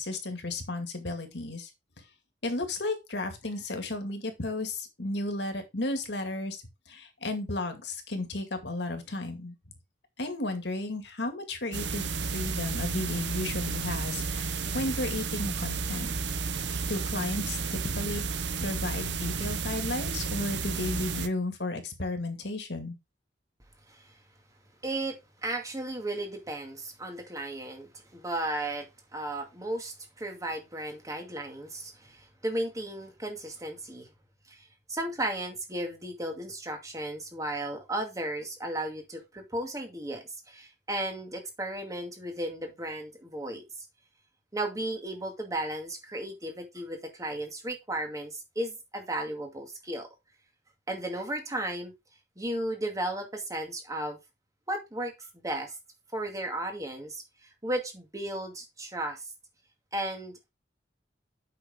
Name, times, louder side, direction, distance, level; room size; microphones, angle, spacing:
voice 1, 0.0-1.7 2.4-6.6 6.9-9.5 10.2-16.1 16.9-18.2 18.6-22.9, left 2 dB, 70° left, 2.2 m, -33 dB
sound 1, 11.7-21.3, right 5 dB, 70° right, 0.8 m, -32 dB
voice 2, 24.8-34.1 34.5-43.6 44.5-50.1 50.9-51.9 52.4-54.2 54.7-55.8 56.1-57.2 57.6-59.3 59.9-60.5, right 1 dB, 20° right, 2.2 m, -35 dB
8.3 x 5.9 x 3.7 m
head